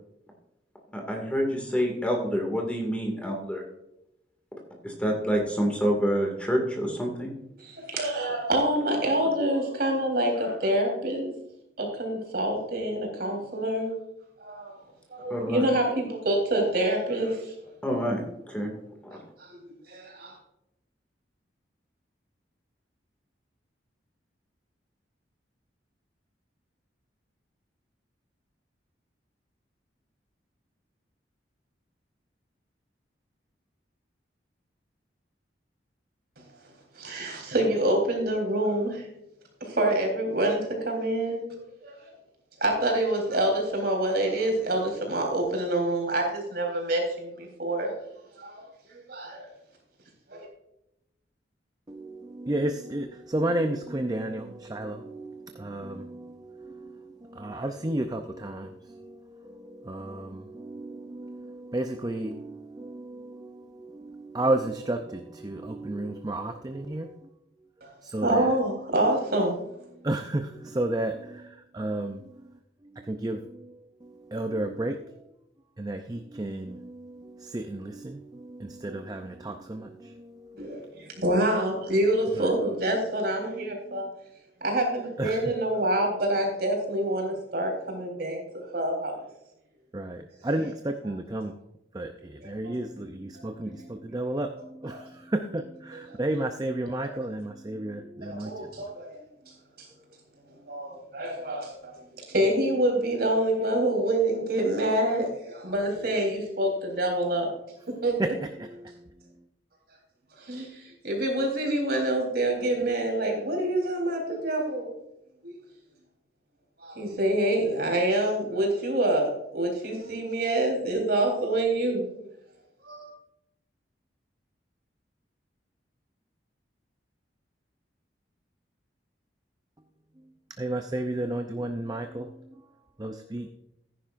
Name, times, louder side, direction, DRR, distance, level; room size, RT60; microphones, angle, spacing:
voice 1, 0.9-3.6 4.8-7.3 15.3-15.7 17.8-18.7 19.1-19.2, equal, 5° left, 1 dB, 2.1 m, -27 dB
voice 2, 7.6-11.3 11.8-13.9 14.4-14.7 15.1-17.6 19.4-19.6 19.9-20.4 36.9-39.1 39.6-41.9 42.6-47.9 48.4-49.5 50.3-50.5 67.8-67.9 68.2-69.6 80.6-84.1 84.6-88.4 88.7-89.2 92.6-92.8 93.3-93.5 94.9-95.0 96.1-96.2 98.2-99.2 100.7-101.9 102.3-107.5 107.9-108.2 110.4-114.9 115.4-115.5 116.8-122.1 122.8-123.1, right 1 dB, 55° right, 0 dB, 3.7 m, -27 dB
voice 3, 51.9-67.3 68.0-68.6 69.9-75.3 75.8-81.2 82.3-82.5 83.5-84.0 85.2-85.5 89.9-91.6 91.9-98.7 108.2-109.4 130.6-132.6 133.0-133.5, right 1 dB, 20° right, 6 dB, 0.5 m, -33 dB
15.0 x 10.0 x 2.5 m, 0.85 s
head